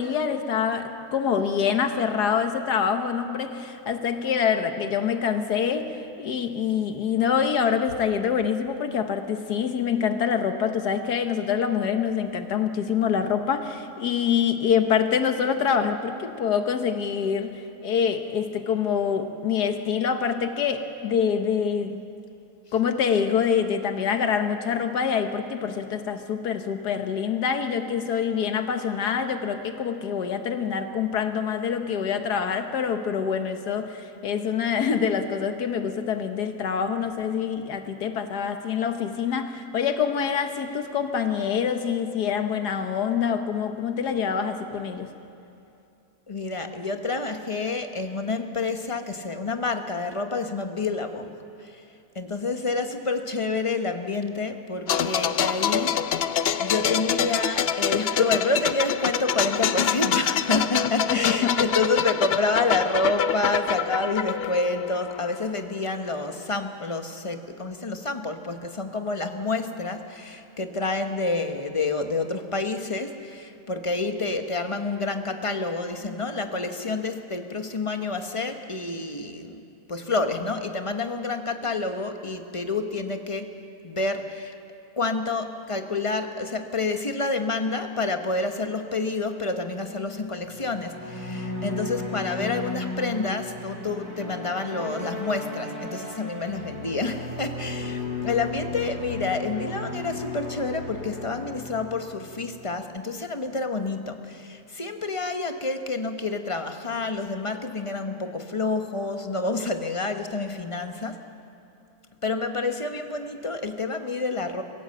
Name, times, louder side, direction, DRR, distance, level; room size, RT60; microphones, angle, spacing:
voice 1, 0.0-22.0 22.7-45.1 61.1-61.6, left 7 dB, 90° left, 8 dB, 1.7 m, -25 dB
voice 2, 46.3-51.8 52.1-56.0 56.2-56.3 56.6-83.5 83.8-84.6 85.0-111.2 112.2-114.6, left 3 dB, 20° left, 6 dB, 1.1 m, -28 dB
sound 1, 54.9-65.5 65.8-66.0, left 8 dB, 60° left, 0.7 m, -26 dB
sound 2, 90.4-102.9, left 2 dB, 45° right, 5.2 m, -35 dB
26.0 x 16.0 x 7.9 m, 2.6 s
omnidirectional pair, 1.7 m